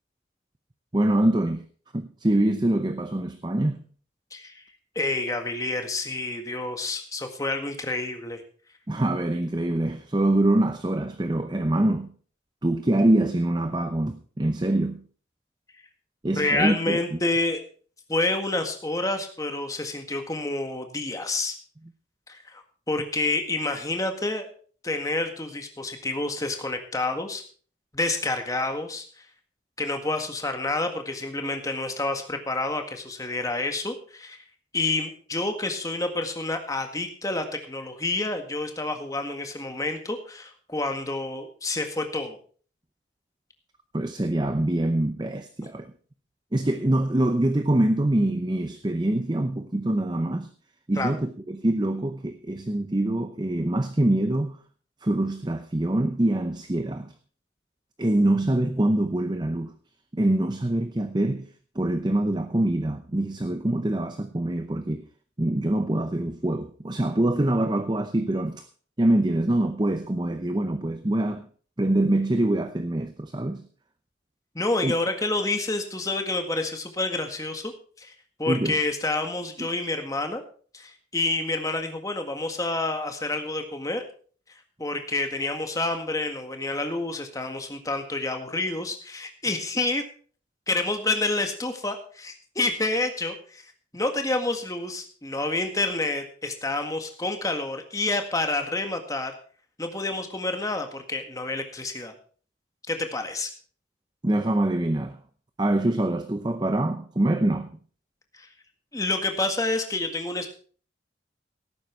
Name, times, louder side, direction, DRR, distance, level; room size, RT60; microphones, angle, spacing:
voice 1, 0.9-1.6 1.9-3.8 8.9-12.1 12.6-15.0 16.2-17.2 43.9-45.9 46.5-50.5 50.9-54.6 55.0-57.1 58.0-59.7 60.1-61.5 61.8-65.0 65.4-68.6 69.0-71.4 71.8-73.6 74.8-74.9 78.5-78.7 79.6-79.7 104.2-105.2 105.6-107.7, right 1 dB, 20° right, 9 dB, 0.7 m, -24 dB
voice 2, 4.3-4.6 5.0-8.4 16.4-17.6 18.1-21.6 22.3-24.5 24.8-27.4 27.9-29.1 29.8-34.4 34.7-42.4 51.0-51.1 74.6-77.7 78.0-78.1 78.4-80.4 80.7-84.0 84.8-90.0 90.7-99.3 99.8-102.1 102.9-103.5 108.3-108.5 108.9-110.5, left 2 dB, 20° left, 5 dB, 1.8 m, -28 dB
17.0 x 9.2 x 4.5 m, 0.43 s
head